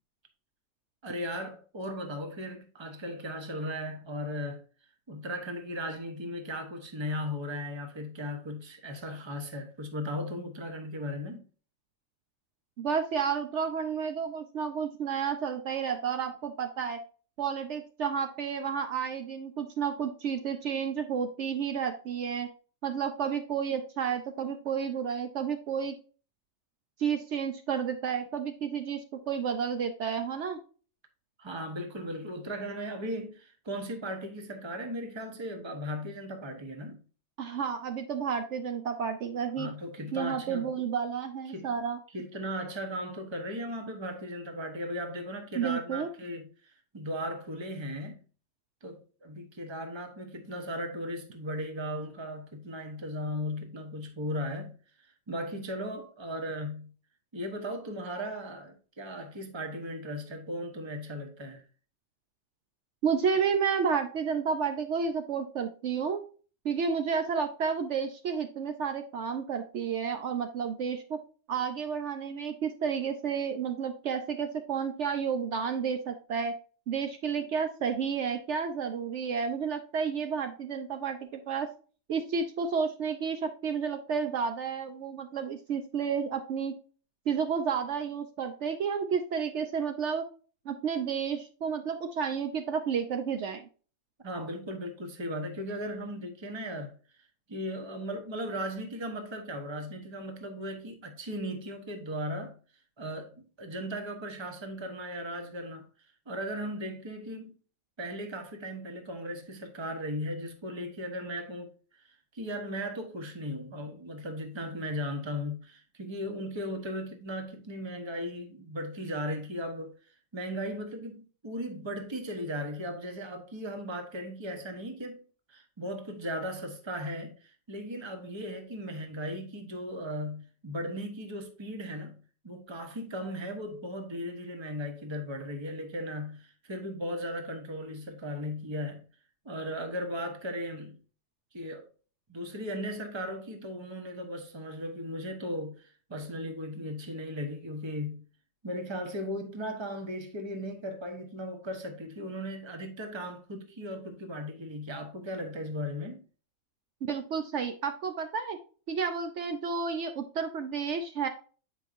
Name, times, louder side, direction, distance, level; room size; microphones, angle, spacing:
voice 1, 1.0-4.6 5.1-11.4 31.4-37.0 39.6-40.7 41.5-41.7 42.1-48.2 48.8-56.9 57.3-61.6 94.2-96.9 97.5-102.6 103.0-105.9 106.3-107.5 108.0-111.7 112.0-119.9 120.3-125.2 125.5-132.2 132.4-139.0 139.4-141.0 141.5-141.9 142.3-148.2 148.6-156.2, equal, 25° right, 0.9 m, -37 dB
voice 2, 12.8-17.0 17.4-22.5 22.8-26.0 27.0-30.6 37.4-39.7 40.1-42.0 45.5-46.1 63.0-66.2 66.6-71.2 71.5-76.5 76.9-81.7 82.1-86.8 87.3-90.3 90.7-93.7 157.0-158.6 158.9-161.3, right 6 dB, 65° right, 0.9 m, -31 dB
7.7 x 4.9 x 2.5 m
omnidirectional pair, 1.3 m